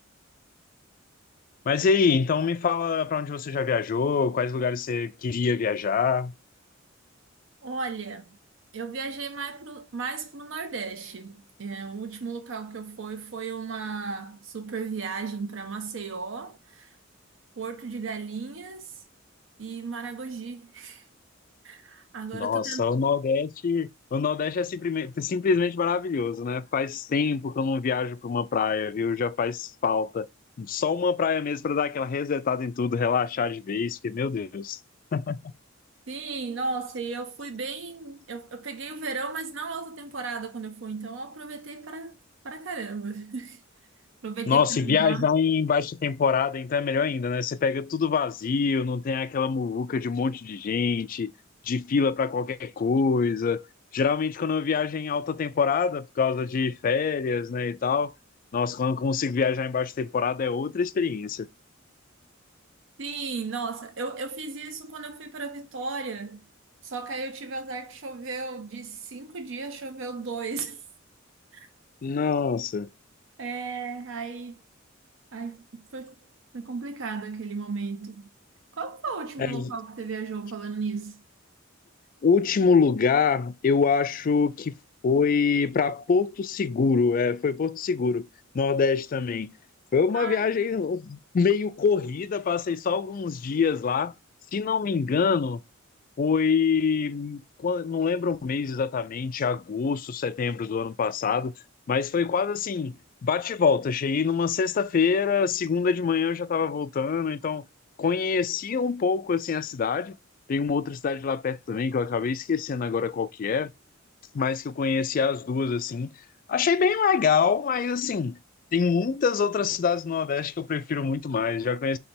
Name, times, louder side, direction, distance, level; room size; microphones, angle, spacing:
voice 1, 1.7-6.3 22.3-30.3 30.6-34.8 35.1-35.4 44.5-51.3 51.6-53.7 53.9-58.1 58.5-61.5 72.0-72.9 79.4-79.7 82.2-84.7 85.0-88.3 88.5-89.5 89.9-94.1 94.5-95.6 96.2-101.5 101.9-107.6 108.0-110.2 110.5-113.7 114.3-116.1 116.5-118.4 118.7-122.0, left 5 dB, 45° left, 0.3 m, -25 dB
voice 2, 7.6-8.4 8.7-17.0 17.6-19.0 19.6-21.1 21.6-22.8 36.1-42.2 42.4-43.6 44.2-45.3 63.0-66.4 66.8-70.8 71.5-71.7 73.4-74.6 75.3-75.7 75.9-76.2 76.5-78.3 78.8-81.2 90.1-90.6, right 4 dB, 70° right, 0.6 m, -35 dB
3.9 x 3.2 x 4.2 m
head